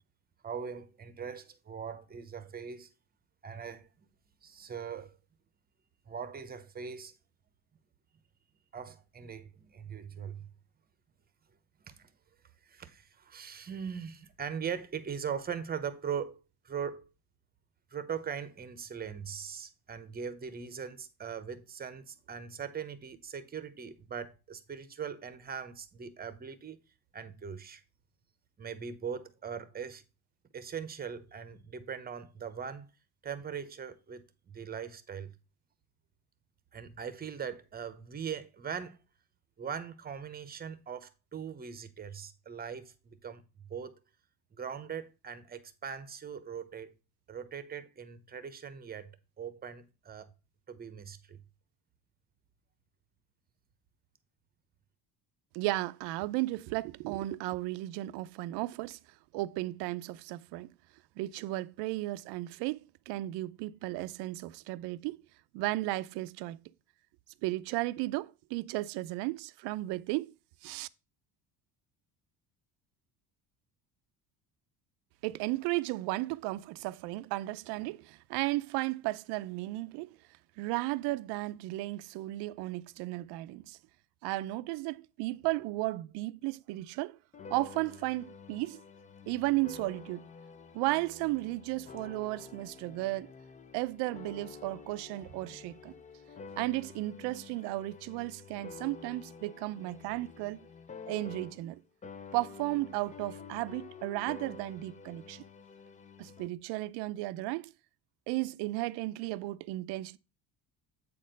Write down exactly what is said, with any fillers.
how him interest what is a face and a so what is a face of indi- individual. And yet it is often for the pro, pro protokine insolence and gave the reasons uh, with sense and certainty security but spiritual enhance the ability and crush maybe both are es- essential and depend on the one temperature with the lifestyle. And I feel that uh, we when one combination of two visitors life become both grounded and expansive rotate rotated in tradition yet open uh, to be mystery. Yeah, I've been reflect on how religion often offers open times of suffering. Ritual prayers and faith can give people a sense of stability when life feels chaotic. Spirituality, though, teaches resilience from within. It encourages one to comfort suffering, understand it, and find personal meaning in it rather than relying solely on external guidance. I have noticed that people who are deeply spiritual often find peace even in solitude, while some religious followers may struggle if their beliefs are questioned or shaken. And it's interesting how rituals can sometimes become mechanical and regional, performed out of habit rather than deep connection. Spirituality, on the other hand, is inherently about intention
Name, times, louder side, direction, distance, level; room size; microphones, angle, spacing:
voice 1, 0.4-2.9 3.4-3.9 4.4-5.2 6.1-7.1 8.7-10.5 11.8-12.1 12.6-17.1 17.9-26.8 27.1-27.8 28.6-30.0 30.5-32.9 33.2-35.3 36.7-39.0 39.6-44.0 44.5-46.9 47.3-50.3 50.7-51.4, right 7 dB, 25° right, 0.9 m, -40 dB
voice 2, 55.5-59.0 59.3-60.7 61.2-62.8 63.1-65.2 65.5-66.6 67.4-70.3 70.6-70.9 75.2-80.1 80.6-83.8 84.2-87.2 87.5-88.8 89.3-90.3 90.7-93.3 93.7-96.0 96.6-100.7 101.1-101.8 102.3-105.4 106.2-107.7 108.3-110.2, right 19 dB, 85° right, 0.6 m, -34 dB
sound 1, 87.3-101.8 102.0-106.5, left 5 dB, 20° left, 0.5 m, -49 dB
8.4 x 4.3 x 5.1 m
cardioid pair, 135°, 39 cm